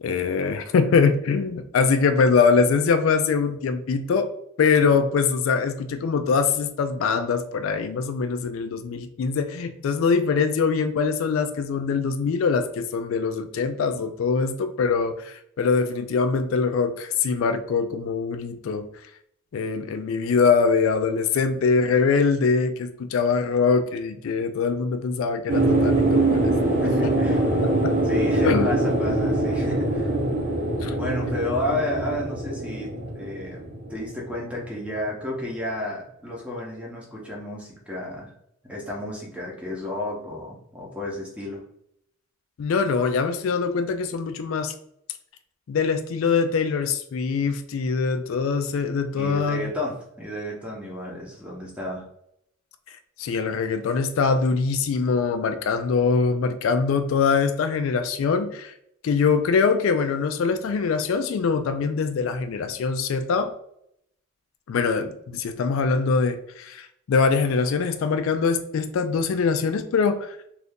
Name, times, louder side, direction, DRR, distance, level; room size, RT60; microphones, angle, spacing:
voice 1, 0.0-4.3 4.6-18.9 19.5-27.1 27.6-27.9 28.4-28.7 30.8-31.0 42.6-44.7 45.7-49.7 52.9-58.7 59.0-63.5 64.7-70.4, left 5 dB, 75° left, 9 dB, 0.3 m, -23 dB
sound 1, 25.5-34.8 35.0-35.1, right 2 dB, 40° right, 0.7 m, -23 dB
voice 2, 26.8-27.4 28.0-30.1 31.0-32.9 33.1-33.6 33.9-38.3 38.6-41.6 49.2-52.0, left 1 dB, 5° right, -3 dB, 0.8 m, -31 dB
2.7 x 2.5 x 3.5 m, 0.74 s
head